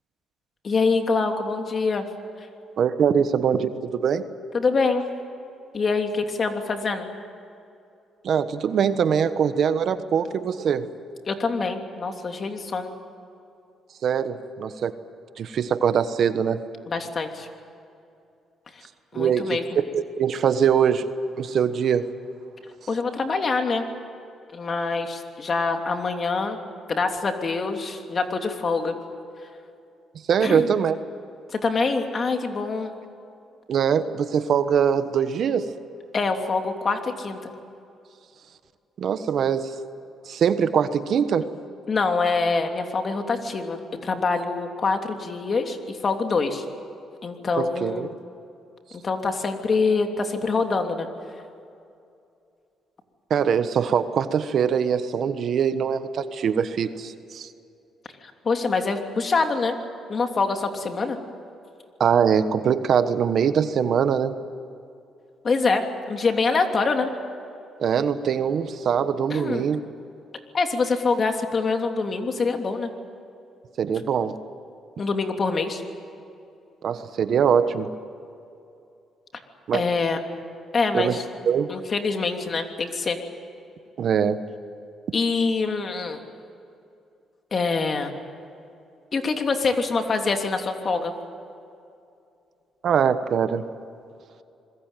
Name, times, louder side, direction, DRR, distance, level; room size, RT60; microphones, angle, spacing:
voice 1, 0.6-2.1 2.4-2.5 4.5-5.1 5.7-7.1 11.3-12.9 16.9-17.5 18.7-18.8 19.1-19.6 22.9-23.9 24.5-26.6 26.9-28.9 30.4-30.7 31.5-32.9 36.1-37.5 41.9-46.6 47.2-48.1 49.0-51.1 58.2-59.8 60.1-61.2 65.4-67.1 69.3-69.7 70.5-72.9 75.0-75.8 79.7-80.2 80.7-81.2 81.7-83.2 85.1-86.2 87.5-88.1 89.1-91.1, left 4 dB, 40° left, 4 dB, 3.1 m, -25 dB
voice 2, 2.8-4.2 8.2-10.9 14.0-14.9 15.4-16.6 19.1-21.1 21.4-22.1 30.3-31.0 33.7-35.7 39.0-39.7 40.2-41.5 47.6-48.1 53.3-57.5 62.0-64.4 67.8-69.8 73.8-74.3 76.8-77.9 79.7-79.8 80.9-81.2 81.5-81.7 84.0-84.4 92.8-93.6, right 7 dB, 60° right, 11 dB, 1.3 m, -22 dB
26.5 x 21.5 x 9.2 m, 2.6 s
cardioid pair, 90°, 0 cm